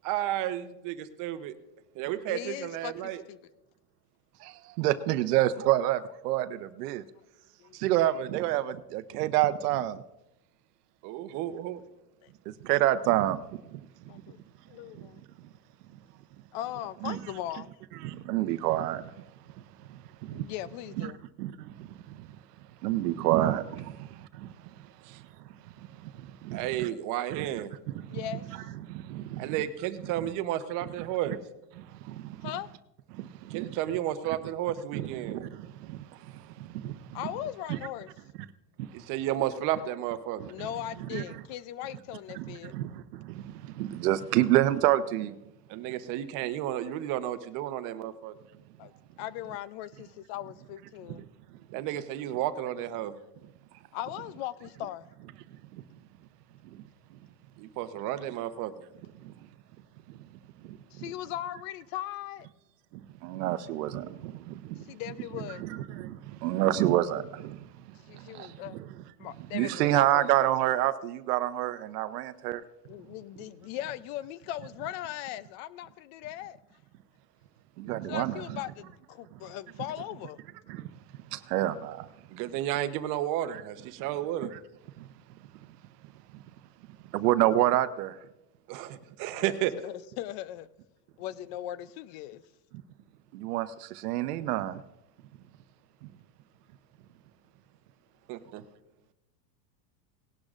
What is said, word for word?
Ah, you nigga stupid. Yeah, we paid attention last night. Stupid. That nigga just started laughing hard at a bitch. She gonna have a, they gonna have a, a K-Dot time. Ooh, ooh, ooh. It's K-Dot time. Oh, first of all. Let me be quiet. Yeah, please do. Let me be quiet. Hey, Y N. Yes. And then Kenzie told me you almost fell off that horse. Huh? Kenzie told me you almost fell off that horse this weekend. I was riding a horse. You said you almost fell off that motherfucker. No, I didn't. Kenzie, why you telling that fib? Just keep letting him talk to you. That nigga said you can't, you don't, you really don't know what you're doing on that motherfucker. I've been riding horses since I was fifteen. That nigga said you was walking on that hoe. I was walking star. You supposed to run that motherfucker. She was already tied. No, she wasn't. She definitely was. No, she wasn't. She, she was. Uh, you seen how I got on her after you got on her and I ran to her? Yeah, you and Miko was running her ass. I'm not finna do that. You got to run her. She was about to uh, fall over. Hell nah. Good thing y'all ain't giving no water. She sure would have. There wasn't no water out there. Was it no water to give? You want? She ain't need none.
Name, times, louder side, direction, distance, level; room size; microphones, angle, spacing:
voice 1, 0.0-1.6 1.9-3.2 11.0-11.8 25.1-25.2 26.5-27.7 29.4-31.4 33.5-35.4 38.9-40.5 45.7-48.4 51.7-53.2 57.6-58.8 82.3-84.5 88.7-89.7 98.3-98.6, right 12 dB, 40° right, 0.8 m, -32 dB
voice 2, 2.3-3.4 7.6-7.8 12.2-12.3 14.1-14.4 14.7-15.2 16.5-17.7 20.3-21.2 26.6-27.0 28.1-28.5 32.4-32.7 37.1-38.1 40.5-42.7 48.8-48.9 49.2-51.2 53.9-55.1 60.9-62.5 64.9-65.7 68.0-68.8 69.2-70.3 72.8-76.6 78.1-80.4 89.3-89.5 89.8-90.7 91.2-92.4, left 13 dB, 40° left, 0.5 m, -39 dB
voice 3, 4.4-7.0 7.7-10.0 12.5-13.4 13.7-13.8 17.0-17.2 18.0-19.0 20.2-20.5 21.0-21.1 21.4-22.3 22.8-24.5 26.0-26.9 27.3-27.5 28.1-28.2 28.8-29.6 31.8-32.5 33.1-33.8 34.9-37.2 37.7-37.8 38.8-38.9 41.1-41.2 42.3-45.3 51.1-51.2 56.7-56.8 59.2-59.3 60.7-61.0 62.9-64.8 65.6-67.7 68.1-68.9 69.5-72.6 77.8-78.6 80.7-80.9 81.3-82.1 83.5-83.6 85.0-85.1 87.1-88.2 93.3-94.8, right 14 dB, 70° right, 0.8 m, -29 dB
18.5 x 11.5 x 2.5 m
supercardioid pair, 145°, 49 cm